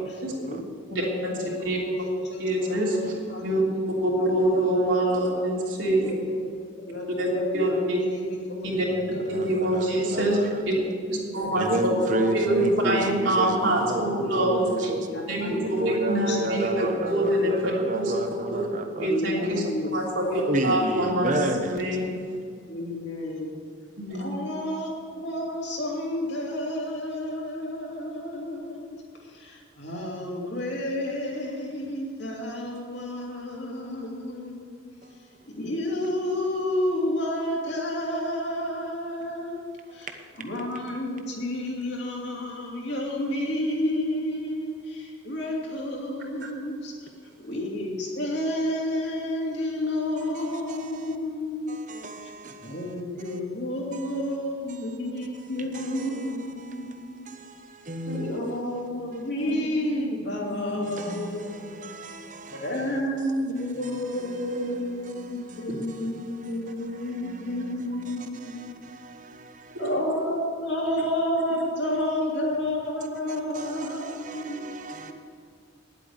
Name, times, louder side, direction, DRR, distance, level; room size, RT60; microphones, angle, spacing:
voice 1, 0.4-3.6 4.2-5.4 5.9-9.0 9.3-10.0 10.8-10.9 11.4-13.0 13.3-13.8 14.6-15.9 16.3-16.8 17.3-17.5 19.0-19.9 22.7-23.5 24.1-34.6 35.1-40.1 40.4-46.9 47.4-51.8 52.2-52.3 52.6-57.3 58.1-61.9 62.6-68.7 69.8-74.8 75.0-75.1, left 1 dB, 60° left, -2 dB, 2.9 m, -31 dB
voice 2, 0.9-1.3 1.6-2.1 2.4-3.0 3.4-3.6 4.0-6.1 7.2-7.3 7.5-8.0 8.6-8.9 9.3-10.4 10.7-10.8 11.3-11.9 12.3-14.9 15.3-18.1 18.5-18.6 19.0-19.6 19.9-21.3 21.7-22.1 24.0-24.2 58.1-58.5 59.4-59.6 60.5-60.9 62.6-62.7 64.4-64.8 68.1-68.3, right 1 dB, 80° right, -3 dB, 3.3 m, -25 dB
voice 3, 8.9-10.6 11.5-15.1 15.5-19.2 20.5-21.8 35.0-35.1 46.4-46.5 50.3-51.2 51.7-52.9 53.3-53.4 53.9-54.2 54.7-55.0 55.4-58.4 60.8-66.5 66.8-69.8 73.5-75.1, right 1 dB, 40° right, 6 dB, 0.9 m, -33 dB
10.5 x 8.4 x 8.9 m, 2.2 s
head